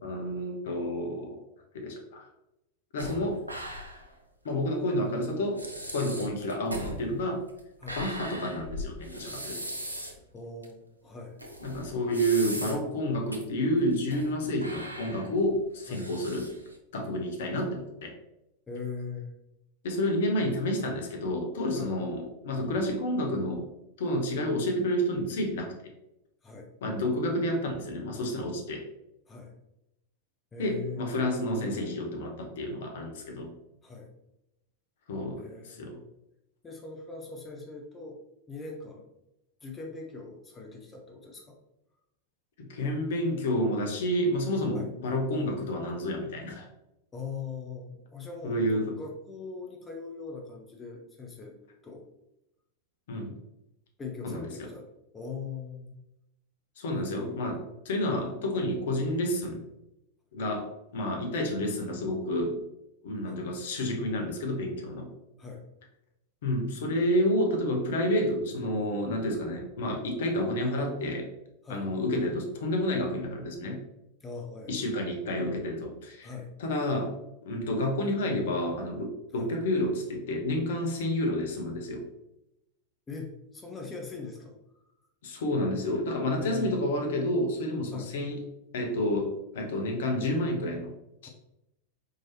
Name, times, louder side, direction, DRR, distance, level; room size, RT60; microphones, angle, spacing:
voice 1, 0.0-1.4 1.7-2.3 2.9-3.4 4.4-5.6 5.9-7.4 8.0-9.7 11.6-16.5 16.9-18.2 19.8-23.6 24.0-25.7 26.8-28.8 30.6-33.5 35.1-36.0 42.6-46.7 48.4-49.0 53.1-53.4 54.2-54.7 56.8-57.6 57.8-59.6 60.3-62.6 63.0-65.1 66.4-71.3 71.7-73.8 74.7-76.3 76.6-77.2 77.4-82.0 85.2-88.4 88.7-90.9 91.2-91.3, left 1 dB, 55° left, 3 dB, 0.7 m, -30 dB
sound 1, 3.0-4.1 4.5-4.6 5.2-5.3 5.6-10.2 10.6-10.7 11.4-13.0 13.3-13.4 13.9-14.3 14.6-16.8, equal, 85° right, 0.5 m, -39 dB
voice 2, 10.3-11.4 15.9-16.1 18.7-19.4 21.7-21.9 26.4-26.7 29.3-29.5 30.5-31.2 33.8-34.1 35.4-36.0 36.6-38.2 38.5-39.1 39.6-41.6 44.7-44.9 47.1-51.5 51.8-52.0 54.0-54.9 55.1-56.0 56.9-57.4 63.3-63.4 65.4-65.6 71.6-71.9 74.2-74.8 76.2-76.5 79.4-79.5 83.1-84.6 86.4-86.8 87.9-88.1 91.2-91.3, left 4 dB, 15° left, 1 dB, 0.6 m, -41 dB
4.5 x 2.8 x 2.9 m, 0.89 s
figure-of-eight pair, 90°, 0 cm